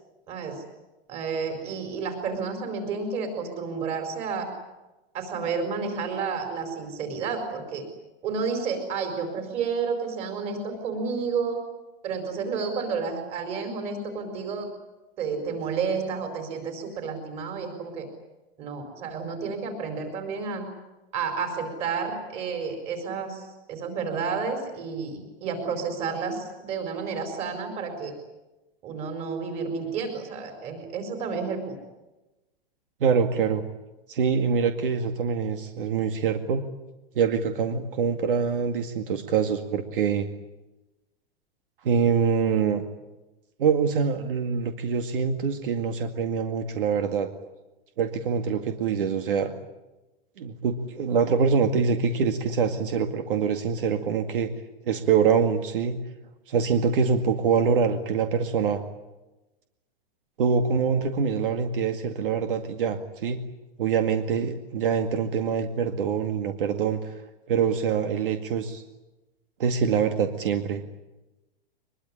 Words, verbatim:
¿sabes? Eh, y, y las personas también tienen que acostumbrarse a, a saber manejar la, la sinceridad, porque uno dice, ay, yo prefiero que sean honestos conmigo, pero entonces luego cuando la- alguien es honesto contigo, te, te molestas o te sientes súper lastimado y es como que, no, o sea, uno tiene que aprender también a, a aceptar eh, esas, esas verdades y, y a procesarlas de una manera sana para que uno no vivir mintiendo, ¿sabes? Es- eso también es el punto. Claro, claro. Sí, y mira que eso también es, es muy cierto y aplica como, como para distintos casos, porque, em, o, o sea, lo que yo siento es que no se apremia mucho, la verdad. Es prácticamente lo que tú dices, o sea, tú- la otra persona te dice que quieres que seas sincero, pero cuando eres sincero, como que es peor aún, ¿sí? O sea, siento que es un poco valorar que la persona tuvo como, entre comillas, la valentía de decirte la verdad y ya, ¿sí? Obviamente ya entra un tema del perdón y no perdón, pero o sea, el hecho es decir la verdad siempre.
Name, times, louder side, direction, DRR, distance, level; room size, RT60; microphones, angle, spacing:
voice 1, 0.3-0.6 1.1-4.5 5.1-7.8 8.2-11.6 12.0-14.7 15.2-18.1 18.6-20.7 21.1-28.1 28.8-31.8, right 5 dB, 20° right, 6 dB, 4.8 m, -31 dB
voice 2, 33.0-33.6 34.1-36.7 37.1-40.3 41.8-42.8 43.6-47.3 48.0-49.5 50.4-54.5 54.9-56.0 56.5-58.8 60.4-63.4 63.8-67.1 67.5-68.8 69.6-70.8, right 6 dB, 60° right, 7 dB, 2.2 m, -24 dB
24.0 x 22.0 x 9.9 m, 1.0 s
supercardioid pair, 180°, 30 cm